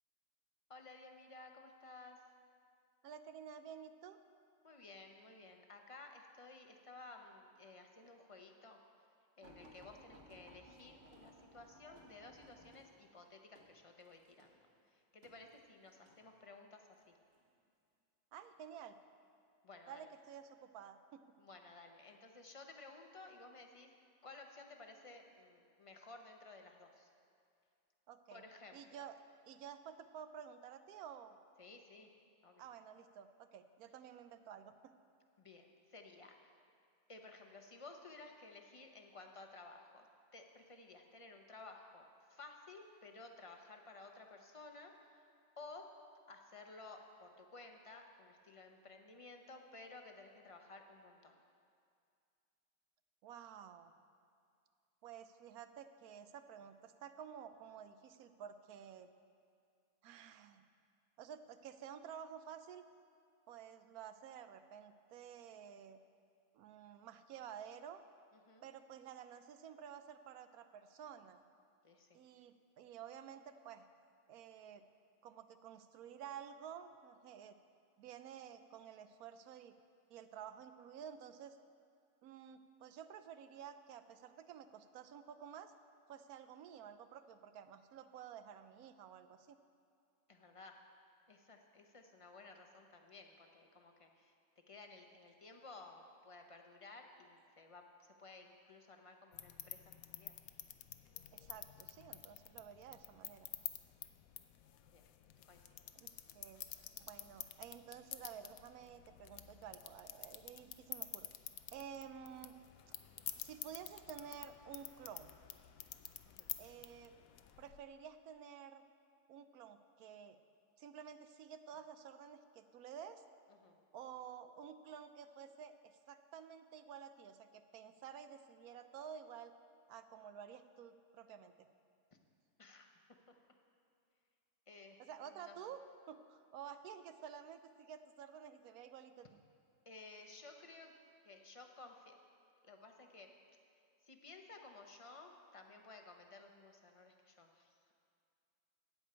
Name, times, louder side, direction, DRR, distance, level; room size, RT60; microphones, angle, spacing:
voice 1, 0.7-2.2 4.6-8.8 9.4-17.2 19.6-20.1 21.4-23.9 24.2-27.1 28.3-29.1 31.6-32.1 32.4-32.6 35.4-36.5 37.1-40.1 40.3-45.3 45.6-45.9 46.3-51.4 68.5-68.7 71.8-72.2 90.3-90.8 91.3-94.4 94.7-100.3 104.9-105.0 105.4-105.8 116.3-116.5 123.5-123.8 132.6-132.9 134.7-135.0 135.2-135.6 139.9-140.9 141.2-142.2 142.6-143.3 144.0-147.8, left 3 dB, 30° left, 4 dB, 0.6 m, -56 dB
voice 2, 3.0-4.2 18.3-19.0 19.9-21.2 28.1-28.4 28.7-29.2 29.5-31.4 32.6-34.9 53.2-53.9 55.0-59.1 60.0-60.6 61.2-62.9 63.5-66.0 66.5-68.0 68.6-71.4 72.1-73.9 74.3-74.8 75.2-77.6 78.0-79.7 80.1-81.6 82.2-85.7 86.1-89.6 101.3-103.5 106.0-106.1 106.3-106.6 107.0-111.3 111.7-112.5 113.4-115.3 116.6-117.1 117.6-118.8 119.3-120.4 120.8-123.2 123.9-129.5 129.9-131.5 135.0-139.4, right 8 dB, 85° right, 10 dB, 1.1 m, -52 dB
sound 1, 9.4-16.2 17.0-17.4 18.3-19.0 19.7-19.9 20.3-20.4, equal, 45° right, 1.6 m, -62 dB
sound 2, 99.3-117.8, left 11 dB, 75° left, 1.0 m, -50 dB
13.5 x 5.0 x 8.7 m, 2.3 s
omnidirectional pair, 1.5 m